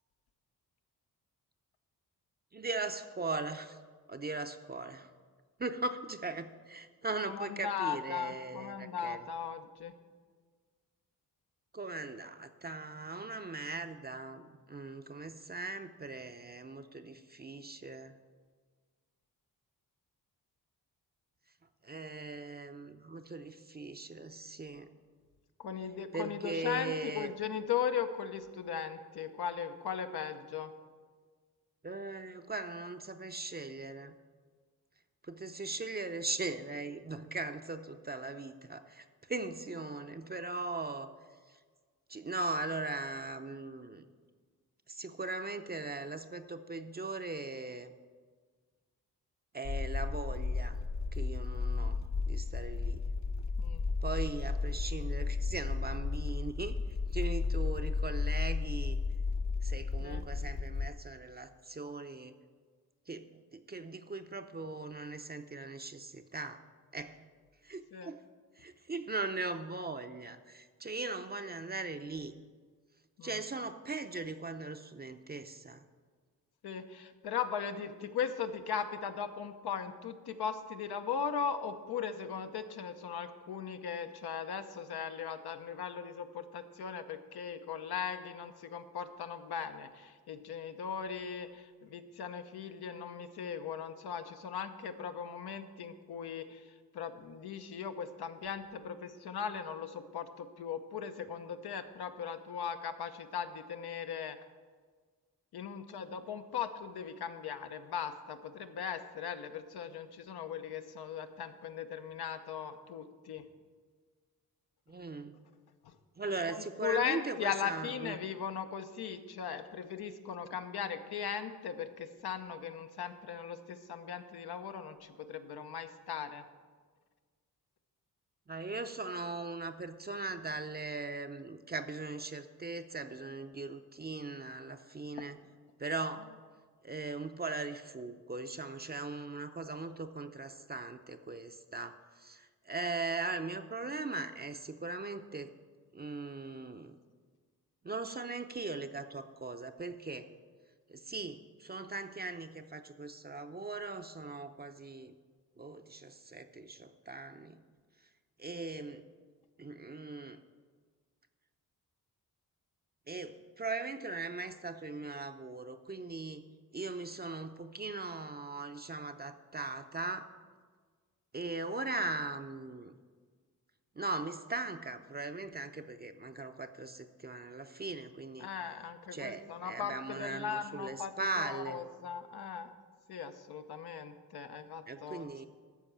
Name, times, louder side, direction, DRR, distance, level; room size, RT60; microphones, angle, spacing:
voice 1, 2.5-3.8 4.1-5.1 5.6-9.2 11.7-18.1 21.8-24.9 26.1-27.3 31.8-34.2 35.2-41.1 42.1-44.0 44.9-47.9 49.5-50.8 51.1-52.0 52.3-53.0 54.0-56.8 57.1-59.0 59.6-62.3 63.1-66.6 66.9-67.2 67.6-68.2 68.6-72.3 73.2-75.8 114.9-115.3 116.2-118.2 128.5-135.4 135.8-136.3 136.8-145.5 145.9-147.0 147.8-150.3 150.9-155.1 155.6-157.6 158.4-159.0 159.6-160.4 163.1-166.4 166.7-170.3 171.3-172.9 174.0-178.5 179.1-181.8 184.9-185.5, right 3 dB, 25° right, 8 dB, 0.6 m, -39 dB
voice 2, 7.2-9.9 25.6-30.7 53.6-53.8 60.0-60.2 67.9-68.1 73.2-73.4 76.6-104.4 105.5-113.5 115.8-116.0 116.5-126.4 135.2-135.3 178.4-182.7 183.1-185.5, left 7 dB, 80° left, 8 dB, 0.8 m, -38 dB
Shaking a Table, 49.6-60.9, left 4 dB, 45° left, 0.8 m, -33 dB
13.0 x 4.6 x 7.3 m, 1.5 s
cardioid pair, 60°, 38 cm